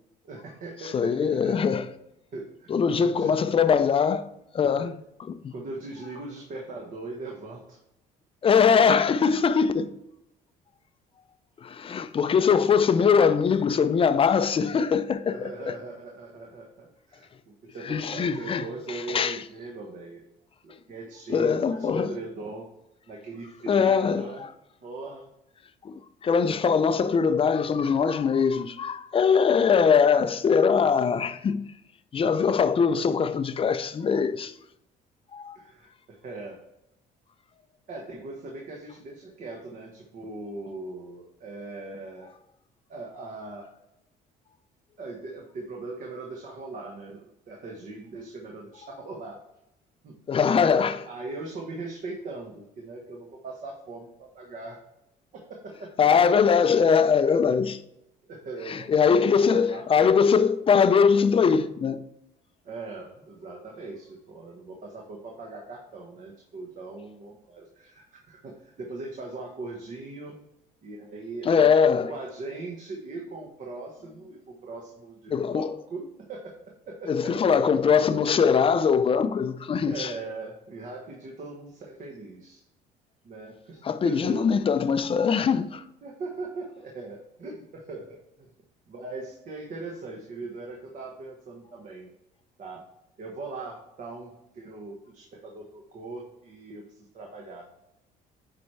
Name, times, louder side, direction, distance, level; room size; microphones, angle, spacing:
voice 1, 0.2-1.6 2.3-3.4 4.6-4.9 5.5-7.8 15.3-20.2 20.6-22.7 23.1-24.4 24.8-25.3 35.5-36.6 37.9-42.3 42.9-43.7 45.0-49.4 50.0-50.2 51.1-54.8 55.3-55.9 58.2-58.9 59.2-60.2 62.6-70.4 70.8-76.5 76.9-77.3 79.8-82.6 83.2-84.4 86.0-88.5 88.9-92.1 92.6-92.8 93.2-97.7, right 3 dB, 50° right, 1.4 m, -40 dB
voice 2, 0.9-1.9 2.7-4.3 4.5-4.9 5.3-5.5 8.4-9.9 11.6-15.8 17.8-19.4 21.3-22.1 23.7-24.5 25.8-31.6 32.1-34.6 35.3-35.6 50.3-51.1 56.0-57.8 58.7-62.1 71.4-72.1 75.3-75.8 77.1-80.1 83.8-85.8, left 6 dB, 35° left, 0.5 m, -22 dB
9.4 x 4.5 x 3.3 m
cardioid pair, 110°, 17 cm